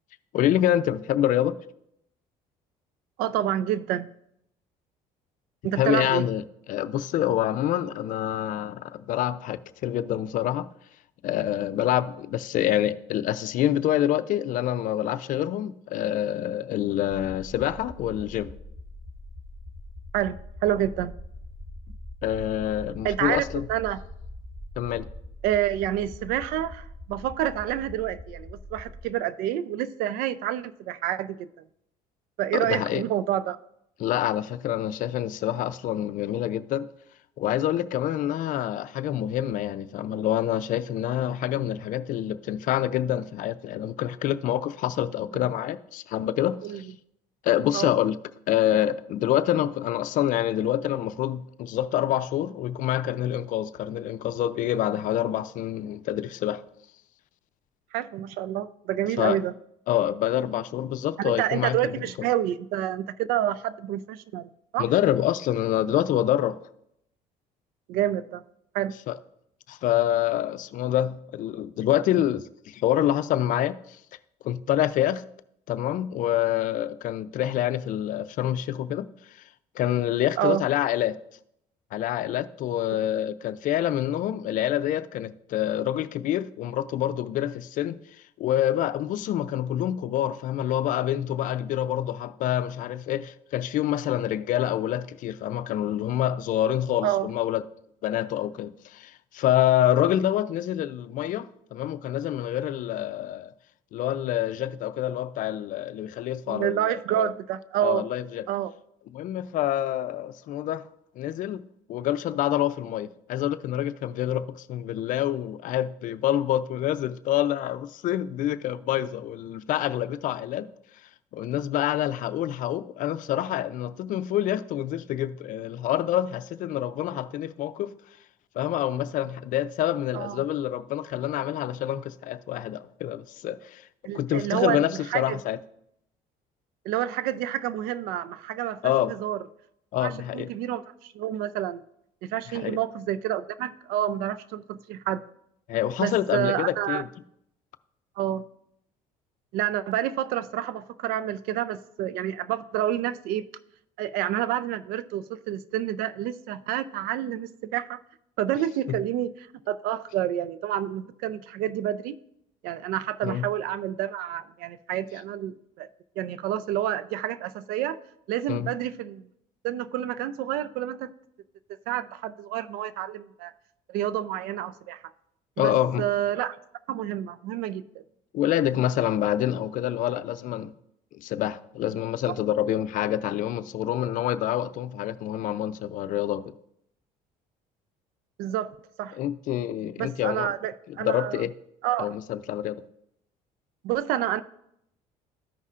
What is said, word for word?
قولي لي كده، انت بتحب الرياضه؟ اه طبعا جدا. انت بتحب بتلعب ايه؟ يعني؟ آه، بصي، هو عموما انا بلعب حاجات كتير جدا بصراحه. أه بلعب، بس يعني الاساسيين بتوعي دلوقتي اللي انا ما بلعبش غيرهم أه السباحه والجيم. حلو حلو جدا. أه انت المفروض عارف اصلا. ان انا كمل. آه يعني السباحه بفكر اتعلمها دلوقتي، يعني بص الواحد كبر قد ايه ولسه هيتعلم سباحه عادي جدا. فايه ده رايك في حقيقي. الموضوع ده؟ لا، على فكره انا شايف ان السباحه اصلا جميله جدا. وعايز اقول لك كمان انها حاجه مهمه، يعني فاهم اللي هو انا شايف انها حاجه من الحاجات اللي بتنفعنا جدا في حياتنا. يعني ممكن احكي لك مواقف حصلت او كده معايا، بس حابه كده. قول لي. آه، بص اه. هقول لك. آه، دلوقتي انا انا اصلا يعني دلوقتي انا المفروض بالظبط اربع شهور ويكون معايا كارنيه الانقاذ. كارنيه الانقاذ ده بيجي بعد حوالي اربع سنين تدريب سباحه. حلو ما شاء الله، ده ف جميل قوي ده. اه بعد اربع شهور بالظبط يعني هو انت يكون انت معايا دلوقتي كارنيه مش الانقاذ. ناوي، انت انت كده حد بروفيشنال صح؟ مدرب اصلا، انا دلوقتي بدرب. جامد ده. حلو. ف ف اسمه ده ال- دلوقتي الحوار اللي حصل معايا. كنت طالع في يخت، تمام، وكانت رحله يعني في ال- في شرم الشيخ وكده. كان اليخت دوت عليه اه. عائلات. عليه عائلات، وكان في عيلة منهم. العيلة ديت كانت راجل كبير ومراته برضه كبيرة في السن. وبقى بص، هما كانوا كلهم كبار، فاهمة اللي هو بقى بنته بقى كبيرة برضه حبة مش عارف ايه. ما كانش فيهم مثلا رجالة أو ولاد كتير، فاهمة كانوا اللي هما صغيرين خالص، اللي هما اه. أولاد بناته أو كده. فالراجل دوت نزل المية، تمام، وكان نازل من غير ال- اللي هو الجاكيت أو كده، اللي هو بتاع ال- اللي بيخليه يطفو على اللايف ال- جارد ده، اه اه. اللايف جاكيت. اه. المهم فا اسمه ده نزل وجاله شد عضله وهو في الميه. عايز اقول لك ان الراجل كان بيغرق اقسم بالله، وقاعد بيبلبط ونازل طالع. بص الدنيا كانت بايظه، والبتاع اغلبيته عائلات. والناس بقى قاعده الحقوه الحقوه. انا بصراحه نطيت من فوق اليخت ونزلت جبته. يعني الحوار دوت حسيت ان ربنا حطني في موقف، فاهمة؟ او مثلا ده سبب من الاسباب اه. اللي ربنا خلاني اعملها علشان انقذ حياة واحد او كده. بس كنت ال- اللي هو مفتخر بنفسي بصراحة الحاجة ساعتها. اللي هو الحاجة دي حاجة مهمة، ما- حاجة ما فيهاش اه. هزار. ما اه، ينفعش ده تكون حقيقي. كبيرة وما تعرفش تقوم مثلا، ما ده ينفعش يجي حقيقي. موقف زي كده قدامك اه ما تعرفش تنقذ فيه حد. هي- وحصلت بس قبل آه، كده انا كتير. اه لا انا بقالي فترة الصراحة بفكر اعمل كده، بس يعني بفضل اقول لنفسي ايه، آه، يعني انا بعد ما كبرت ووصلت للسن ده لسه هتعلم السباحة. فده اللي بيخليني اتأخر. يعني طبعا المفروض كانت الحاجات دي بدري. يعني انا حتى مم. بحاول اعمل ده مع يعني في حياتي انا ال- يعني خلاص اللي هو دي حاجات اساسيه لازم مم. بدري في السن. كل ما كان صغير كل ما انت ت- ت- تساعد حد صغير ان هو يتعلم رياضه معينه او سباحه. اه. بس اه. آه، لا السباحه مهمه مهمه جدا. ولادك مثلا بعدين او كده، اللي هو لا لازم سباحة، لازم مثلا تدربيهم حاجة، تعلميهم من صغرهم ان هو يضيعوا وقتهم في حاجات مهمة عموما شبه الرياضة وكده. بالظبط صح. انت انت بس انا عموما لا اتدربت انا ايه؟ او اه مثلا بتلعب رياضة؟ بص انا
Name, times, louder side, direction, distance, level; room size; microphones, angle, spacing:
voice 1, 0.3-1.6 5.8-6.4 6.7-10.7 11.2-18.5 22.2-23.7 24.8-25.1 32.5-33.0 34.0-36.9 37.4-46.6 47.4-48.2 48.5-56.6 59.2-59.4 59.9-61.9 64.8-66.6 69.1-69.2 69.7-73.8 74.4-75.2 75.7-79.1 79.8-81.2 81.9-88.0 88.4-97.6 98.0-103.5 103.9-107.3 107.8-108.4 109.1-110.8 111.2-111.6 111.9-120.7 121.3-127.9 128.6-133.8 134.1-135.6 138.8-139.1 139.9-140.5 142.6-142.8 145.7-147.0 158.9-159.0 163.2-163.5 168.5-168.7 175.6-176.0 178.3-180.7 181.2-186.5 189.1-190.5 191.0-191.5 192.0-192.8, left 12 dB, 60° left, 0.5 m, -26 dB
voice 2, 3.2-4.1 5.6-6.3 20.1-21.1 23.0-24.0 25.4-31.5 32.4-33.6 45.3-45.5 46.6-46.8 47.7-47.9 57.9-59.5 61.2-64.9 67.9-68.4 68.7-68.9 80.4-80.6 82.9-83.0 97.0-97.3 100.2-100.3 106.5-108.1 108.5-108.7 130.1-130.4 134.0-135.4 136.8-139.4 140.0-141.8 142.2-145.2 146.0-147.0 148.2-148.4 149.5-153.4 154.0-158.0 158.4-162.2 162.6-165.9 166.2-168.0 168.3-169.3 169.6-171.1 171.9-173.5 173.9-175.0 175.6-176.6 176.9-178.0 188.4-188.7 189.0-189.2 190.0-191.5 191.8-192.1 193.8-194.4, right 12 dB, 80° right, 0.5 m, -28 dB
sound 1, 17.2-29.0, left 1 dB, ahead, 2.4 m, -42 dB
14.0 x 5.5 x 2.5 m
cardioid pair, 95°, 15 cm